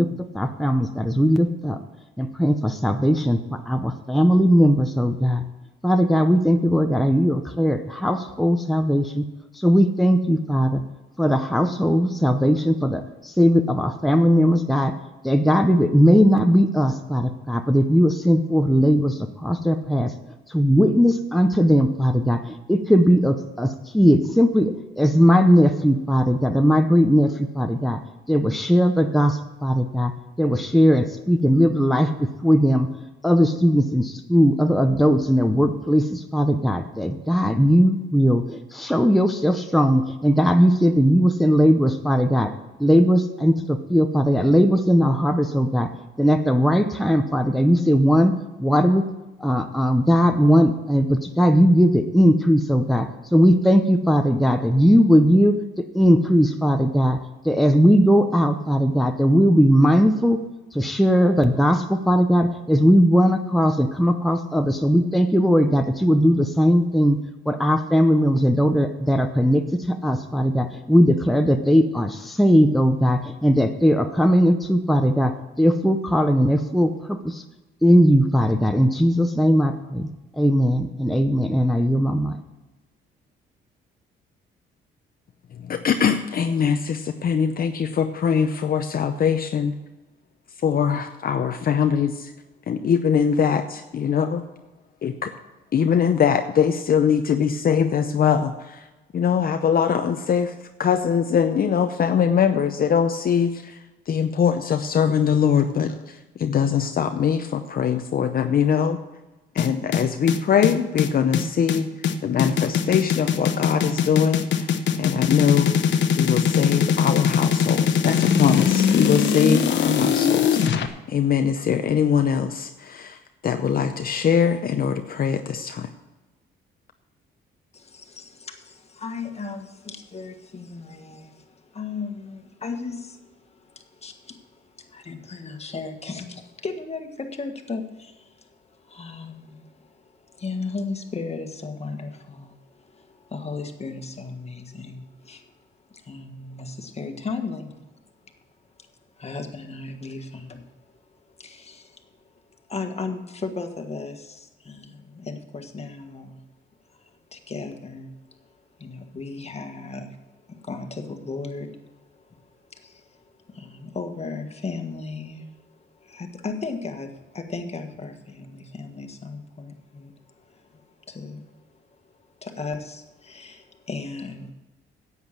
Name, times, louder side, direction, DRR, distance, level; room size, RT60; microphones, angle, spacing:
voice 1, 0.0-1.8 2.2-5.4 5.8-9.2 9.5-10.8 11.2-15.0 15.2-20.1 20.5-28.0 28.3-30.1 30.4-32.9 33.2-42.5 42.8-45.9 46.2-49.1 49.4-57.2 57.4-60.4 60.7-67.2 67.5-77.4 77.8-80.1 80.3-82.4, equal, ahead, 5 dB, 0.8 m, -19 dB
voice 2, 85.7-89.7 90.6-92.3 92.7-94.4 95.0-95.3 95.7-98.8 99.1-100.5 100.8-103.8 104.1-109.0 109.5-111.9 112.2-114.7 115.0-120.6 121.1-123.2 123.4-125.9, left 7 dB, 50° left, 7 dB, 0.7 m, -22 dB
sound 1, 109.6-120.9, left 7 dB, 65° left, 1.0 m, -21 dB
voice 3, 127.7-147.8 148.8-156.4 156.9-171.9 172.1-174.5, left 4 dB, 30° left, 6 dB, 1.6 m, -36 dB
10.0 x 8.3 x 7.3 m, 1.1 s
cardioid pair, 90°, 20 cm